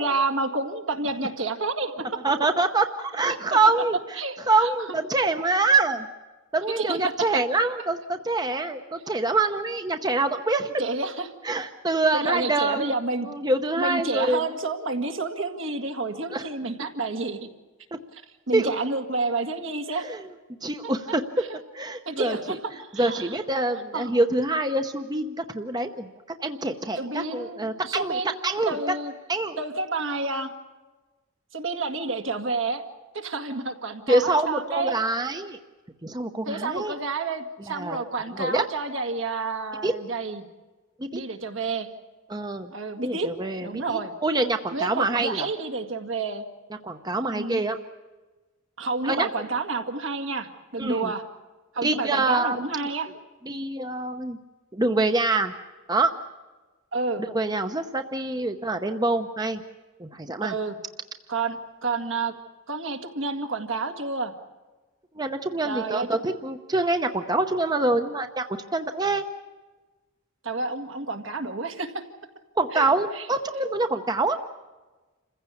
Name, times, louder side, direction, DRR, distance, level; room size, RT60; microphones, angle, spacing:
voice 1, 0.0-1.9 3.3-3.4 4.2-5.0 6.8-7.4 10.8-11.3 12.1-13.3 13.8-17.5 18.1-18.2 18.5-20.1 20.8-20.9 21.5-21.6 22.1-23.3 23.9-24.1 27.0-29.1 29.6-30.5 31.5-32.8 33.1-34.9 36.5-40.4 41.1-41.9 42.7-43.3 43.6-44.1 44.7-46.4 47.3-47.6 48.8-51.2 51.7-53.1 56.9-57.2 60.4-60.8 61.3-62.3 62.7-64.3 65.6-66.1 70.4-72.0 72.7-72.9 73.1-73.3, right 3 dB, 70° right, 6 dB, 2.0 m, -29 dB
voice 2, 2.2-4.0 4.5-6.1 6.5-10.7 11.4-12.9 13.2-14.4 16.3-16.5 17.9-18.0 18.5-18.7 19.9-20.3 20.6-21.3 21.7-22.6 23.0-26.1 26.4-28.8 29.3-29.6 34.1-35.6 36.0-36.9 37.7-38.1 38.4-38.7 39.8-39.9 41.0-41.2 42.3-42.7 43.0-45.5 46.8-47.8 49.0-49.3 50.8-51.1 51.8-52.7 53.4-54.4 54.7-55.5 55.9-56.1 57.3-59.6 60.0-60.5 65.2-68.4 68.7-69.2 72.6-74.4, right 2 dB, 20° right, 7 dB, 0.8 m, -25 dB
28.0 x 15.5 x 8.5 m, 1.2 s
head